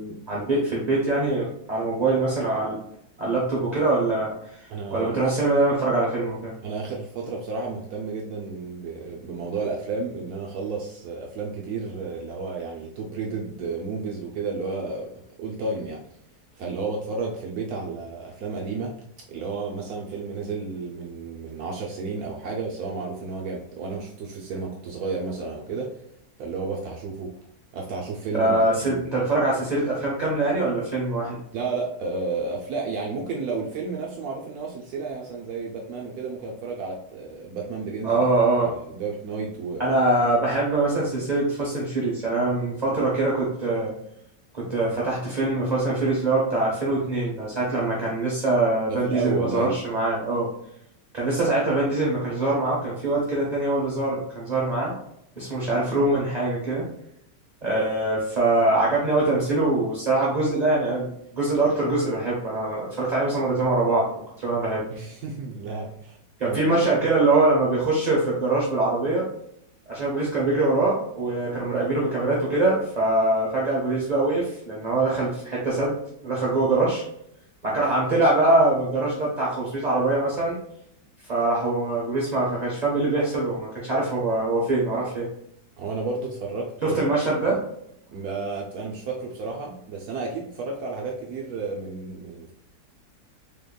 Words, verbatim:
عن بيت في البيت يعني، على الموبايل مثلا، على على اللابتوب وكده، ولا ولا انا بتروح السينما دايما تتفرج على فيلم وكده؟ انا اخر فتره بصراحه مهتم جدا ب- بموضوع الافلام، ان انا اخلص افلام كتير اللي هو يعني توب ريتد موفيز وكده، اللي هو اول تايم يعني. فاللي هو بتفرج في البيت على افلام قديمه، اللي هو مثلا فيلم نزل من من عشر سنين او حاجه، بس هو معروف ان هو جامد وانا ما شفتوش في السينما، كنت صغير مثلا او كده. فاللي هو بفتح اشوفه، افتح اشوف فيلم. انت سل... انت بتتفرج على سلسله افلام كامله يعني، ولا فيلم واحد؟ لا لا، آه، افلام يعني ممكن لو الفيلم نفسه معروف ان هو سلسله، يعني مثلا زي باتمان وكده، ممكن اتفرج على آه، باتمان اه بيجنز اه. ودارك نايت و انا بحب مثلا سلسله فاست اند فيوريوس، يعني انا من فتره كده كنت كنت فتحت فيلم فاست اند فيوريوس اللي هو بتاع ألفين واثنين، ساعه لما كان لسه ده في فان ديزل ما الاول ظهرش يعني. معاه. اه، كان لسه ساعتها فان ديزل ما كانش ظهر معاه، كان في واد كده تاني هو اللي ظهر، كان ظهر معاه، اسمه مش عارف رومان حاجه كده. آه، فعجبني قوي تمثيله، والصراحه الجزء ده يعني الجزء ده اكتر جزء بحبه، انا اتفرجت عليه مثلا مرتين ورا بعض من كتر ما انا بحبه. لا، كان في مش مشهد كده اللي هو لما بيخش في الجراج بالعربيه، عشان البوليس كان بيجري وراه وكانوا مراقبينه بالكاميرات وكده، ففجاه البوليس بقى وقف لان هو دخل في حته سد، دخل جوه جراج. بعد كده قام طلع بقى من الجراج ده بتاع خمسمية عربيه مثلا، فراحوا البوليس ما ما كانش فاهم ايه اللي بيحصل، وما كانش عارف هو هو فين، هو راح فين. هو انا برضو اتفرجت. شفت المشهد ده؟ ما انا مش فاكره بصراحه، بس انا اكيد اتفرجت على حاجات كتير من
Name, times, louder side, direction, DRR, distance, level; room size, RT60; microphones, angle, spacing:
voice 1, 0.0-2.8 3.2-6.5 28.3-31.4 38.0-38.7 39.8-43.9 44.5-50.5 51.1-54.9 55.4-56.9 57.6-64.1 64.4-64.8 66.4-69.2 69.9-77.0 77.6-80.6 81.3-85.3 86.8-87.6, right 2 dB, 45° right, -6 dB, 0.5 m, -23 dB
voice 2, 4.7-5.1 6.6-15.1 15.4-16.0 16.6-18.9 19.3-25.9 26.4-27.3 27.7-29.0 31.5-38.2 38.6-40.0 48.9-49.8 64.9-66.2 66.4-66.6 85.8-87.0 88.1-92.5, right 4 dB, 70° right, -1 dB, 1.0 m, -32 dB
3.7 x 3.3 x 2.2 m, 0.74 s
omnidirectional pair, 1.9 m